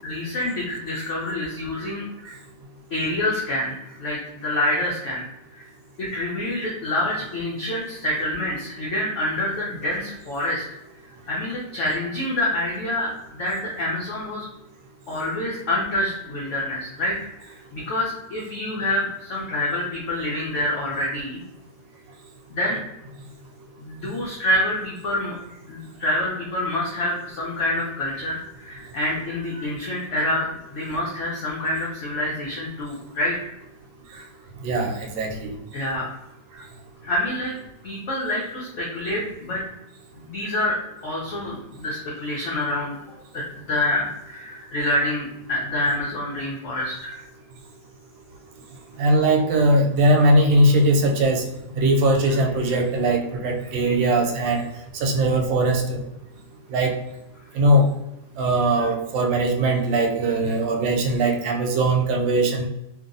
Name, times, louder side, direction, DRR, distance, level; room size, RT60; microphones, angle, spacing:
voice 1, 0.0-2.1 2.9-5.3 5.5-5.7 6.0-10.6 11.3-14.4 15.1-21.4 22.5-22.8 23.8-25.4 25.7-33.4 35.7-36.1 37.0-37.5 37.8-39.7 40.1-40.8 41.0-43.0 43.3-47.1, left 1 dB, 90° left, -4 dB, 0.6 m, -27 dB
voice 2, 34.6-35.5 49.0-51.4 51.8-54.7 54.9-56.0 56.7-57.0 57.5-57.9 58.4-62.7, right 1 dB, 90° right, 2 dB, 1.3 m, -20 dB
2.8 x 2.6 x 2.5 m, 0.89 s
omnidirectional pair, 2.0 m